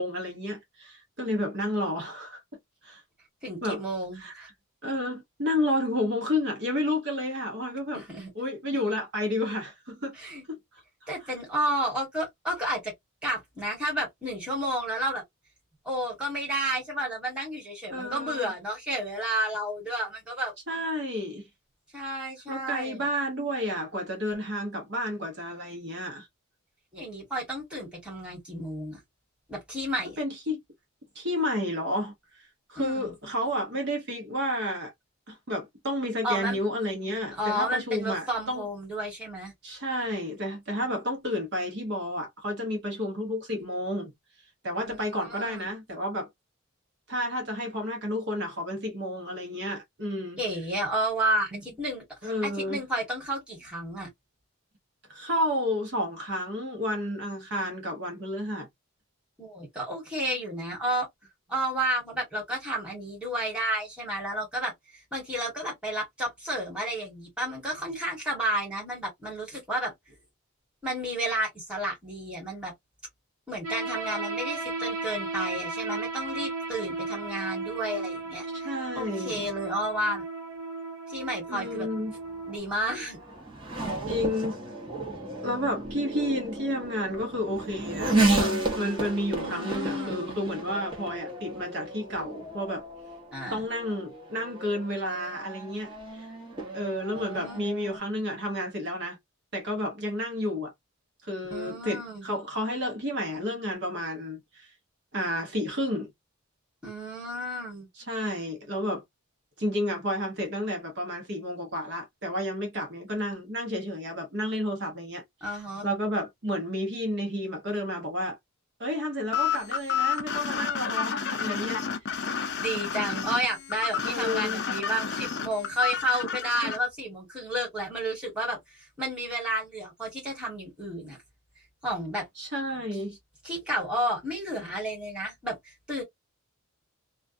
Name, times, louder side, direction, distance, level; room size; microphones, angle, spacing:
voice 1, 0.0-2.4 2.8-3.0 3.6-3.8 4.2-4.5 4.8-8.0 8.4-10.2 10.5-10.6 11.0-11.3 17.9-18.5 20.7-21.5 22.5-26.3 30.2-30.6 31.1-34.9 35.3-38.7 39.6-44.1 44.6-46.3 47.1-50.4 51.5-51.6 52.2-52.8 55.1-58.7 78.5-79.5 81.5-82.1 84.1-84.6 85.4-92.8 93.5-96.3 96.7-99.2 99.5-100.7 101.2-104.7 105.1-106.1 108.0-109.0 109.6-118.4 118.8-121.8 124.0-124.6 125.1-125.2 132.4-133.2, left 1 dB, 55° right, 0.9 m, -31 dB
voice 2, 3.4-4.5 7.9-8.3 10.2-10.4 11.1-12.9 13.2-15.2 15.8-20.5 21.9-23.1 26.9-29.0 29.5-30.2 32.8-33.1 36.2-36.6 37.3-39.5 44.8-45.7 50.4-52.0 52.4-54.1 59.4-61.1 61.5-64.7 65.1-69.9 70.8-72.7 73.5-78.7 79.0-80.2 81.1-81.9 82.5-83.2 89.4-90.2 93.3-93.6 97.1-97.7 101.5-102.3 106.8-107.9 115.4-115.9 122.6-128.6 129.0-131.2 131.8-132.3 133.4-135.6 135.9-136.0, right 1 dB, 5° right, 1.4 m, -31 dB
sound 1, 73.6-82.6, right 3 dB, 75° right, 1.4 m, -35 dB
Race car auto racing / Accelerating revving vroom, 81.7-98.0, right 2 dB, 25° right, 0.9 m, -33 dB
sound 2, 119.3-126.8, left 7 dB, 50° left, 0.5 m, -30 dB
2.4 x 2.2 x 2.5 m
head